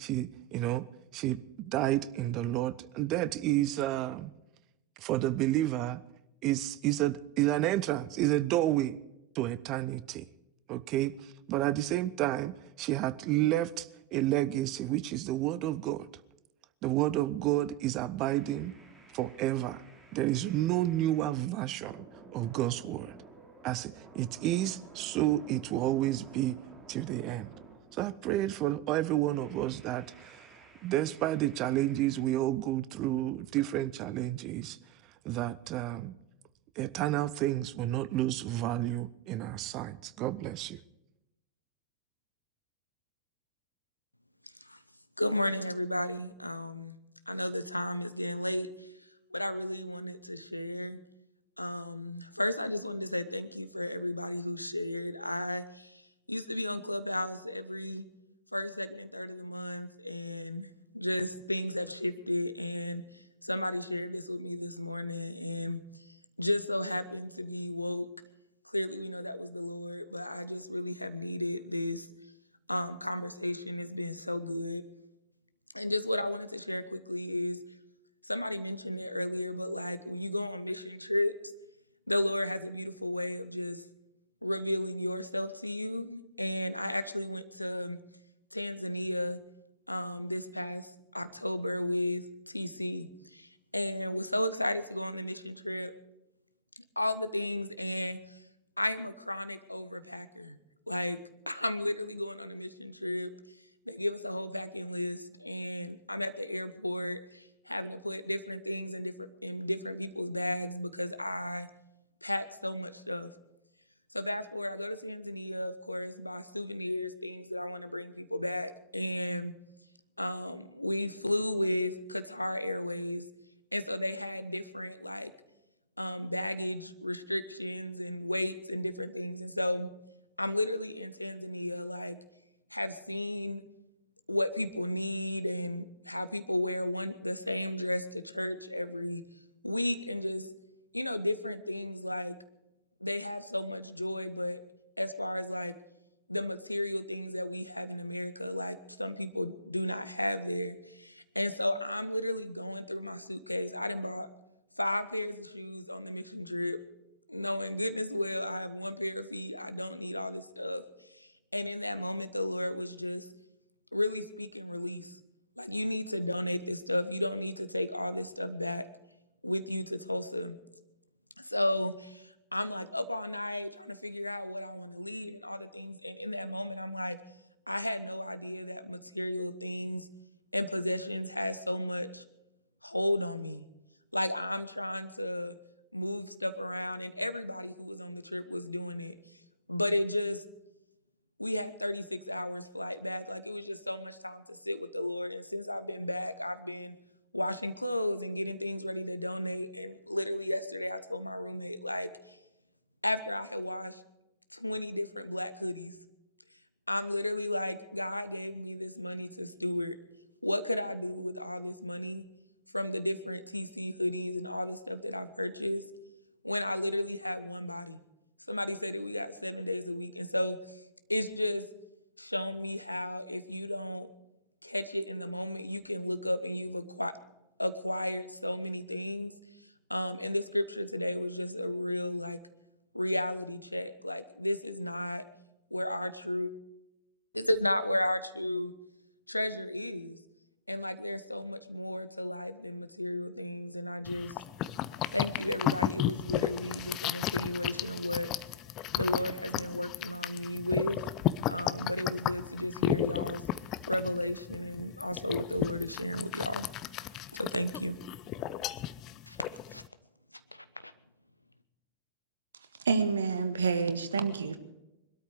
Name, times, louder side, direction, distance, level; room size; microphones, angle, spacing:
voice 1, 0.0-0.8 1.1-4.3 5.0-6.0 6.4-9.0 9.3-10.3 10.7-12.5 12.8-16.1 16.8-18.7 19.1-19.8 20.1-22.1 22.3-23.2 23.6-26.6 26.9-27.5 27.9-30.5 30.8-34.8 35.2-36.1 36.8-40.8, right 14 dB, 40° right, 0.7 m, -30 dB
sound 1, 18.3-21.4 21.8-28.5 29.2-32.2, right 3 dB, 10° right, 3.4 m, -54 dB
voice 2, 45.2-47.0 47.3-48.9 49.3-51.0 51.6-56.0 56.3-58.0 58.5-60.7 60.9-66.1 66.4-68.1 68.6-72.1 72.7-74.8 75.7-77.6 78.2-81.3 82.1-83.8 84.4-88.0 88.5-89.4 89.9-95.9 97.0-98.4 98.8-100.6 100.9-101.2 101.5-103.3 103.9-111.7 112.2-113.3 114.1-119.5 120.2-123.3 123.7-125.3 126.0-129.9 130.4-132.2 132.7-133.6 134.3-139.2 139.6-140.5 140.9-142.4 143.0-144.6 145.0-145.8 146.3-154.3 154.8-156.8 157.3-160.8 161.1-163.3 163.9-165.2 165.6-168.8 169.4-170.6 171.4-177.2 177.7-180.1 180.5-182.2 182.8-183.6 184.1-185.6 185.9-189.1 189.7-190.4 191.4-197.0 197.3-202.4 203.0-204.0 204.5-205.9 206.9-210.0 210.4-212.3 212.7-215.8 216.4-218.0 218.5-220.8 221.1-221.7 222.2-224.1 224.6-227.1 227.6-229.3 229.9-232.4 232.9-235.2 235.7-236.5 237.3-238.7 239.3-240.2 240.7-244.4 245.1-248.3 248.9-251.0 251.5-253.4 253.9-256.7 257.3-258.0 259.3-259.4 259.7-259.8 260.5-260.9, left 1 dB, 85° left, 0.9 m, -34 dB
sound 2, 244.0-259.9, left 13 dB, 35° left, 0.6 m, -34 dB
voice 3, 262.8-264.6, right 5 dB, 70° right, 1.4 m, -28 dB
22.0 x 13.0 x 4.9 m
figure-of-eight pair, 90°, 0 cm